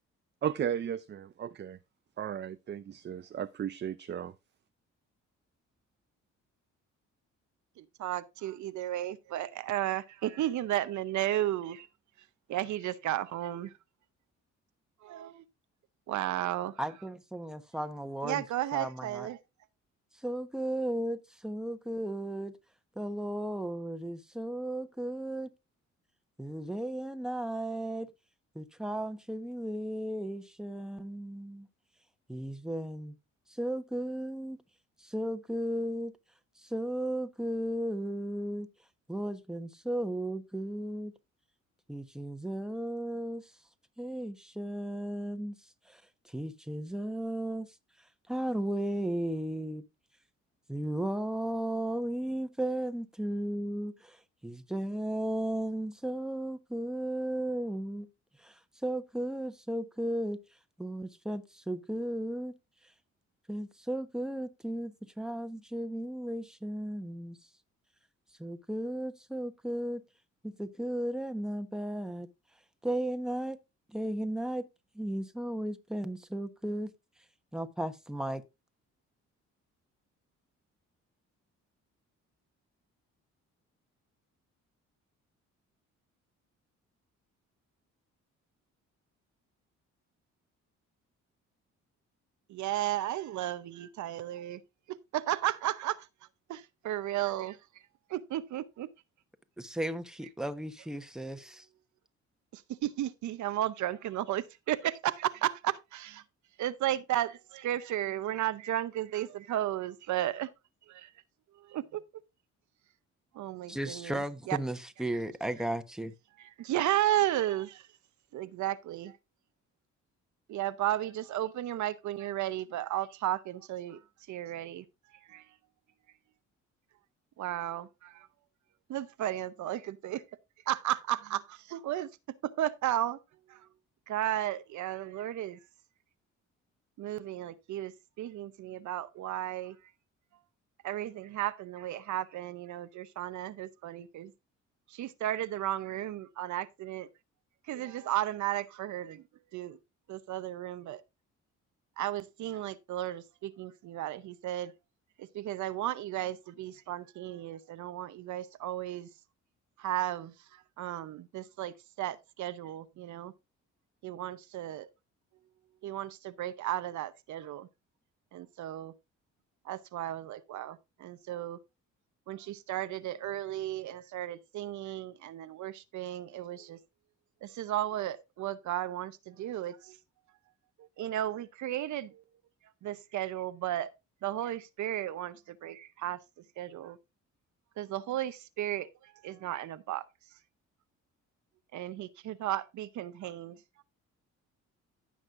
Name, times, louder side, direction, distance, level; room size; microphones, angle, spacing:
voice 1, 0.4-1.8 2.2-4.3, right 9 dB, 35° right, 0.5 m, -35 dB
voice 2, 7.8-11.9 12.5-13.7 15.0-15.4 16.1-16.7 18.2-19.4 92.5-94.6 94.9-96.1 96.5-97.6 98.1-98.9 102.5-106.2 106.6-110.5 110.9-111.1 111.7-112.0 113.3-114.6 116.4-117.8 118.3-119.2 120.5-124.0 124.3-124.8 125.3-125.4 127.4-128.3 128.9-130.2 130.7-132.1 132.4-133.2 133.5-133.6 134.1-135.6 137.0-137.9 138.2-139.8 140.8-144.3 144.9-147.1 147.7-149.2 149.5-149.8 150.1-151.0 152.0-154.7 155.2-159.1 159.8-163.3 164.0-164.9 165.8-167.7 168.3-168.9 169.7-171.6 172.3-176.8 177.4-180.0 180.8-182.2 182.8-183.9 184.2-186.2 186.6-187.0 187.8-190.0 191.7-193.6, right 13 dB, 70° right, 0.7 m, -34 dB
voice 3, 16.8-18.4 18.7-19.3 20.2-22.6 23.0-25.5 26.4-28.1 28.5-31.7 32.3-33.1 33.6-34.6 35.0-36.1 36.6-38.7 39.1-41.1 41.9-43.4 44.0-45.6 45.9-46.0 46.3-47.7 48.3-49.8 50.7-54.2 54.4-58.1 58.4-58.5 58.8-60.4 60.8-62.5 63.5-67.4 68.4-70.0 70.4-72.3 72.8-73.6 73.9-74.7 74.9-76.9 77.5-78.4 99.6-101.6 113.7-116.1, right 1 dB, ahead, 1.1 m, -35 dB
15.5 x 6.3 x 2.5 m
cardioid pair, 90°, 30 cm